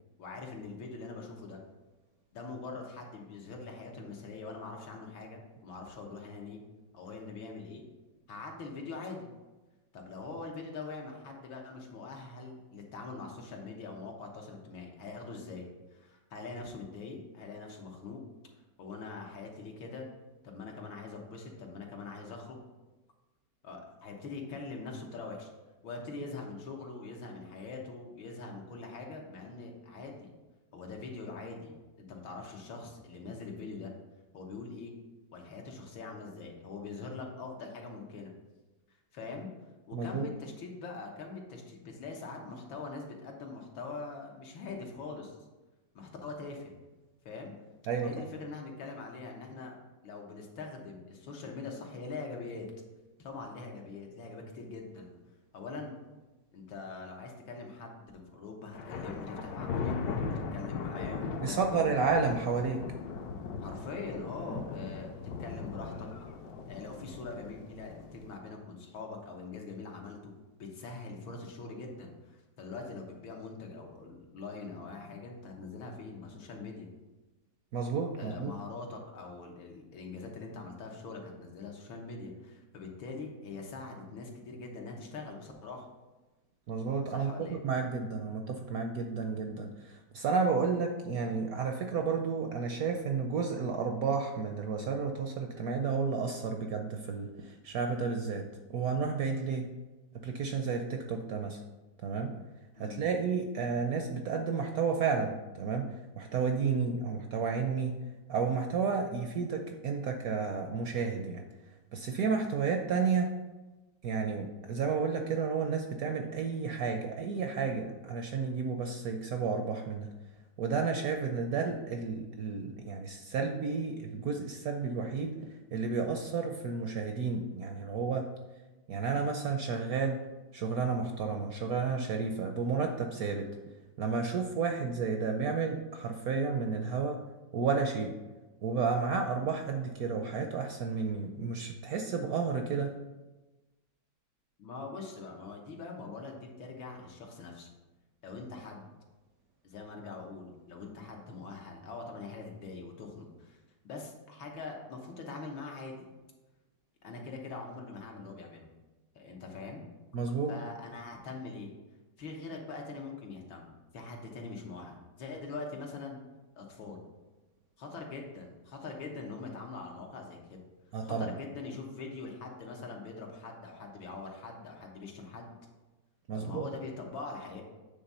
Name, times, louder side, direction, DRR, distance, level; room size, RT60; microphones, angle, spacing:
voice 1, 0.2-1.6 2.3-6.6 6.9-7.8 8.3-9.3 9.9-15.7 15.9-18.2 18.8-20.1 20.4-22.6 23.6-25.5 25.8-30.3 30.7-33.9 34.3-34.9 35.3-38.3 39.1-39.5 39.9-45.4 46.0-46.7 47.3-47.5 48.0-49.8 50.0-52.7 53.2-55.1 55.5-56.0 56.5-61.9 63.6-65.1 65.4-66.1 66.7-70.3 70.6-76.9 78.2-85.8 87.1-87.6 102.8-103.1 144.6-147.7 148.2-148.9 149.6-153.6 153.8-156.1 157.0-158.7 159.2-159.8 160.5-161.7 162.2-163.7 163.9-166.2 166.6-167.0 167.8-170.6 171.0-175.6 176.3-177.6, left 4 dB, 90° left, 1 dB, 2.0 m, -43 dB
voice 2, 39.9-40.3 47.9-48.3 61.4-62.8 77.7-78.5 86.7-99.7 100.2-101.6 102.0-102.3 102.8-108.0 108.3-111.4 111.9-113.3 114.0-120.1 120.6-125.4 125.7-128.2 128.9-130.2 130.5-133.5 134.0-137.2 137.5-138.1 138.6-142.9 160.1-160.5 170.9-171.3 176.3-176.7, right 5 dB, 70° right, 4 dB, 0.9 m, -32 dB
sound 1, 58.7-68.4, left 5 dB, 70° left, 1.0 m, -38 dB
8.8 x 3.6 x 5.4 m, 1.1 s
omnidirectional pair, 2.1 m